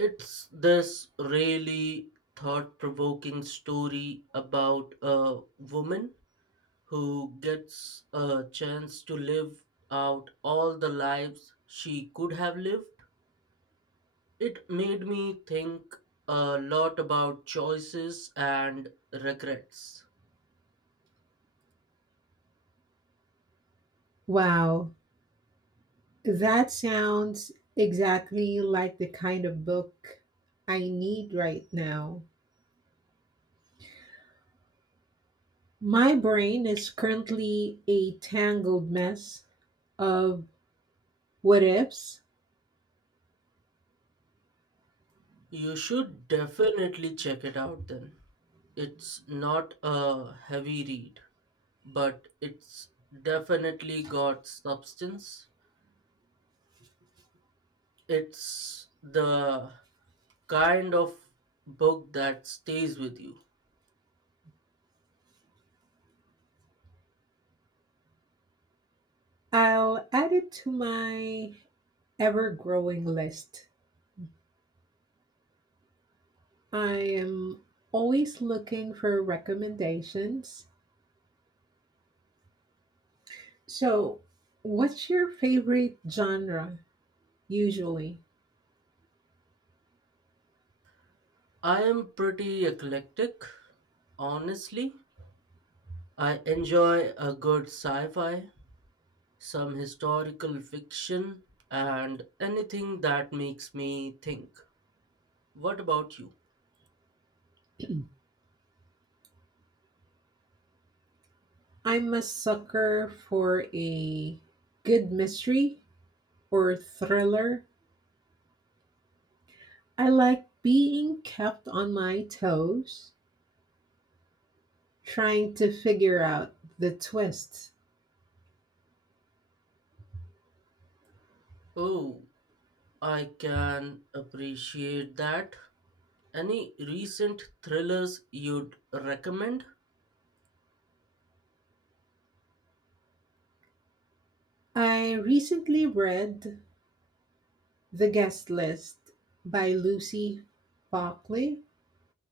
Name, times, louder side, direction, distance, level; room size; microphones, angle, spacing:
voice 1, 0.0-2.0 2.4-6.1 6.9-9.5 9.9-11.3 11.7-12.8 14.4-15.8 16.3-20.0 45.5-48.1 48.8-51.1 51.8-52.2 52.4-52.8 53.1-55.4 58.1-59.7 60.5-61.2 61.8-63.3 91.6-93.6 94.2-95.0 96.2-98.5 99.4-101.4 101.7-104.5 105.5-106.3 131.8-132.2 133.0-135.6 136.3-139.6, right 2 dB, 65° right, 0.9 m, -30 dB
voice 2, 24.3-24.9 26.2-27.5 27.8-30.1 30.7-32.2 33.8-34.1 35.8-39.4 40.0-40.4 41.4-42.2 69.5-71.6 72.2-73.4 74.2-74.3 76.7-77.6 77.9-80.6 83.3-84.2 84.6-86.8 87.5-88.2 107.8-108.1 111.8-114.4 114.8-115.7 116.5-117.6 119.6-119.7 120.0-123.1 125.0-126.5 126.8-127.7 144.7-146.6 147.9-148.9 149.4-150.4 150.9-151.6, right 2 dB, 20° right, 0.3 m, -27 dB
2.9 x 2.1 x 3.0 m
head